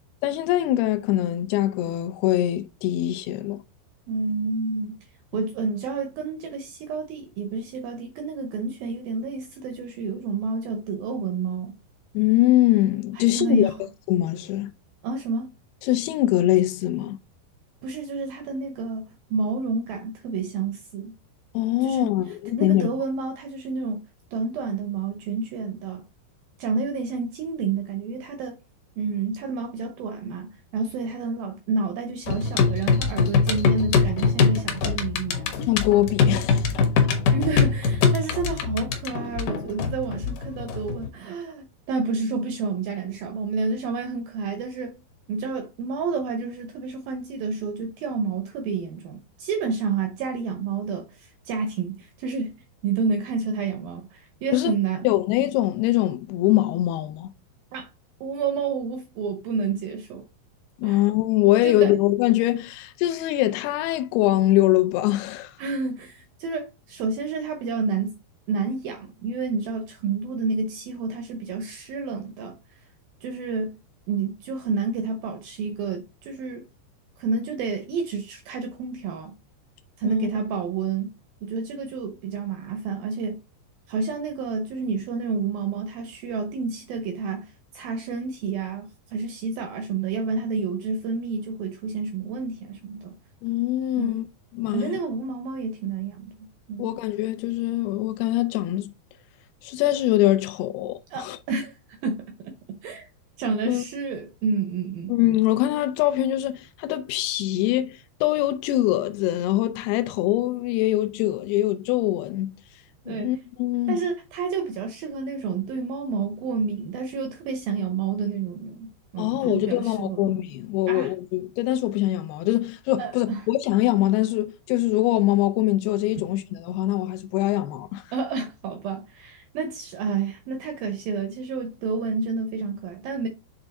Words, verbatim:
但现在应该可能价格会低一些了。嗯，我呃，你知道跟这个西高地也不是西高地，跟那个梗犬有点类似的，就是有一种猫叫德文猫，嗯，就还长得也好性格类似吗？是啊什么？是性格类似吗？不是，就是它的那个毛绒感特别相似，就是哦，一那个点点吧。德文猫，它就是那种短短的毛，卷卷的，长得有点像精灵的感觉，因为它的嗯它的毛比较短嘛，然后所以它的脑脑袋就小小的，然后它耳朵尖尖的，就感觉像一个小精灵一样。像多比。但是真的好可爱，我我就在网上看到德文，但不是说不喜欢我们家两只小猫，我们两只小猫也很可爱，但是你知道猫的话，就是特别是换季的时候就掉毛特别严重，基本上啊家里养猫的家庭就是你都能看出它养猫，因为不是很难有那种那种无毛猫吗？啊，无毛猫我无我不能接受，嗯，我也有点，真的。我感觉就是也太光溜了吧。就是首先是它比较难难养，因为你知道成都的那个气候它是比较湿冷的，就是你就很难给它保持一个，就是可能就得一直开着空调才能给它保温，我觉得这个就比较麻烦，而且好像那个就是你说那种无毛猫，它需要定期的给它擦身体呀、还是洗澡啊什么的，要不然它的油脂分泌就会出现什么问题啊什么的。嗯，嗯，妈呀，反正那个无毛猫也挺难养的。嗯我感觉就是我我感觉它长得实在是有点儿丑。长得嗯是，嗯嗯嗯，嗯，我看它照片就是它的皮都有褶子，然后抬头也有褶，也有皱纹。对。嗯但嗯，是它就比较适合那种对猫毛过敏，但是又特别想养猫的那种人。嗯，哦，它就比我就对猫毛较适合过敏，我我我啊。就对，但是我不想养猫，就是说不是我想养猫，但是就是如果我猫毛过敏只有这一种选择的话，那我还是不要养猫了。呃，好吧，那其实，哎呀，那太可惜了。其实我德文真的非常可爱，但没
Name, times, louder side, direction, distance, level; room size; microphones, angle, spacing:
voice 1, 0.2-3.6 12.1-13.7 14.1-14.7 15.8-17.2 21.5-22.9 35.7-36.9 54.5-54.7 55.0-57.3 60.8-65.5 80.0-80.3 93.4-94.2 94.6-95.0 96.8-98.9 99.6-101.4 103.7-103.8 105.1-112.6 113.1-114.0 119.2-128.0, left 15 dB, 85° left, 2.2 m, -23 dB
voice 2, 4.1-5.0 5.3-11.8 13.2-13.9 15.0-15.5 17.8-21.2 21.8-22.1 22.5-24.0 24.3-26.1 26.6-28.6 29.0-35.6 37.3-45.0 45.3-52.6 52.8-55.1 57.7-57.9 58.2-60.2 60.8-61.0 61.6-61.9 65.6-68.2 68.5-72.6 73.2-73.8 74.1-76.7 77.2-79.3 80.0-81.1 81.4-83.4 83.9-93.2 94.0-94.2 94.7-96.9 101.1-102.5 102.8-103.1 103.4-105.1 113.1-113.3 113.9-120.3 120.9-121.1 123.0-123.4 128.1-133.3, right 4 dB, 80° right, 2.1 m, -29 dB
sound 1, 32.3-41.1, left 5 dB, 70° left, 2.1 m, -23 dB
7.9 x 3.3 x 4.1 m
omnidirectional pair, 5.1 m